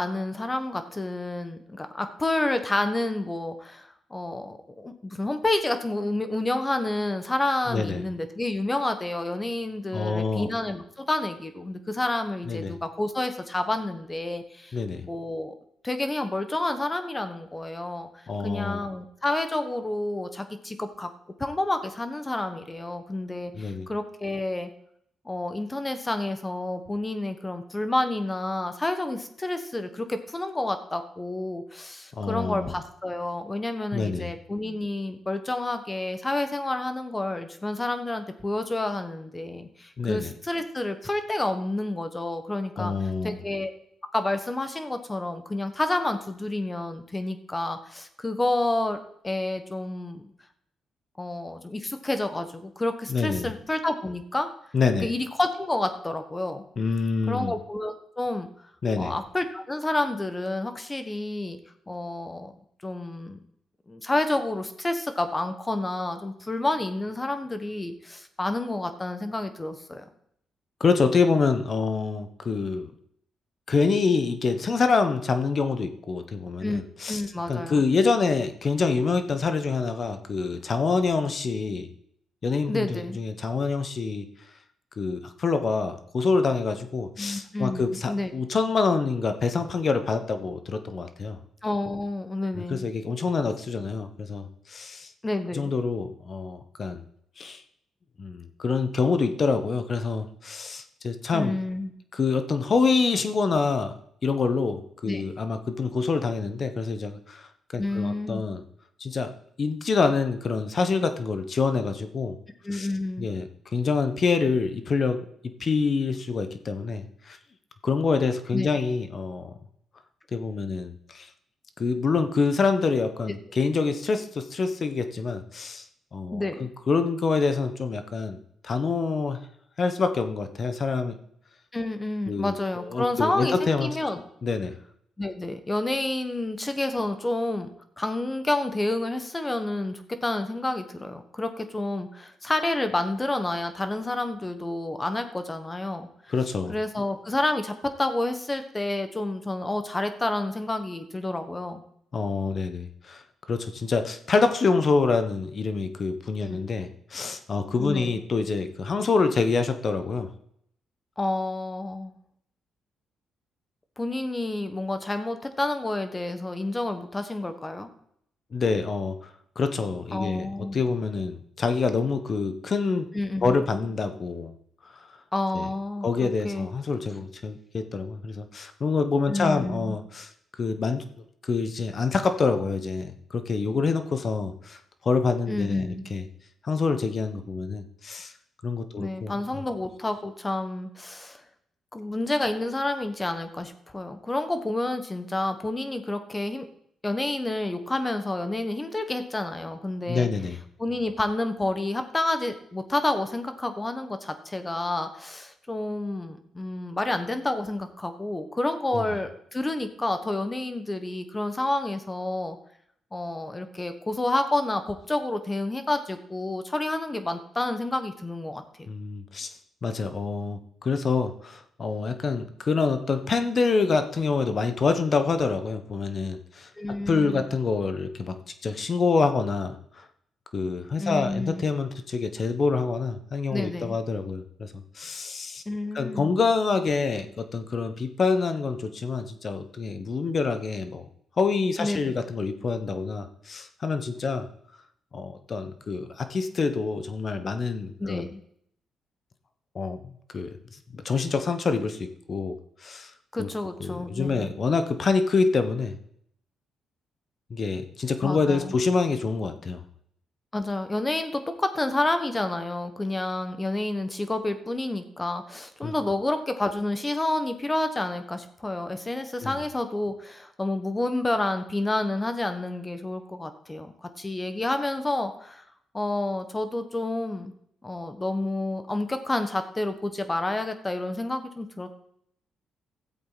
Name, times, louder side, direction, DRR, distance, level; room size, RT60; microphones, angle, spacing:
voice 1, 0.0-14.8 15.0-15.5 15.8-21.1 21.4-24.7 25.2-43.7 44.1-49.0 49.2-50.2 51.2-54.5 55.0-56.6 57.3-58.5 59.0-61.6 61.9-62.5 62.8-63.4 63.9-70.1 76.6-76.8 77.1-77.8 82.7-83.2 87.2-88.3 91.6-92.8 95.2-95.7 101.3-101.9 105.0-105.2 107.8-108.4 112.6-113.3 118.5-118.7 126.3-126.7 131.7-134.2 135.2-137.7 138.0-146.3 146.7-151.8 156.4-156.7 157.8-158.2 161.2-162.1 164.0-167.9 170.1-170.8 173.1-173.6 175.3-176.7 179.3-180.0 185.5-186.1 189.0-191.4 191.9-196.7 197.0-200.3 200.8-212.6 213.1-218.6 226.8-227.4 231.0-231.6 233.5-234.0 235.6-236.4 241.8-242.2 248.0-248.4 253.3-254.5 258.2-258.7 260.5-275.6 275.9-277.5 277.8-281.9, left 2 dB, 20° left, 8 dB, 1.3 m, -29 dB
voice 2, 7.7-8.0 9.9-10.5 12.5-12.8 14.7-15.1 18.3-18.8 23.6-23.9 32.2-32.7 33.9-34.3 40.0-40.3 42.8-43.4 53.1-53.5 54.7-55.1 56.8-57.5 58.8-59.1 70.8-72.9 73.7-77.2 77.5-81.9 82.4-84.2 85.0-91.4 92.5-95.1 95.5-97.0 97.4-97.6 98.2-101.6 102.1-103.9 104.2-108.6 109.0-109.3 109.6-112.4 112.7-112.9 113.2-115.2 115.6-117.4 117.8-119.5 120.3-121.3 121.8-125.8 126.1-128.4 128.6-129.4 129.8-131.2 132.3-134.0 134.4-134.7 146.3-146.7 152.1-153.2 153.5-160.3 168.5-169.3 169.6-173.1 173.4-174.5 175.5-175.7 176.0-180.3 180.6-186.2 186.6-188.3 188.6-189.3 200.1-200.6 208.9-209.0 218.9-219.5 219.8-226.7 227.1-228.4 228.6-230.1 230.5-235.6 235.9-241.0 241.4-244.5 245.1-248.2 249.7-250.5 250.9-253.1 253.4-253.5 253.8-256.0 257.5-259.8 265.8-265.9 269.4-269.5, left 4 dB, 45° left, 9 dB, 1.1 m, -26 dB
13.5 x 7.8 x 4.1 m, 0.70 s
cardioid pair, 80°, 0 cm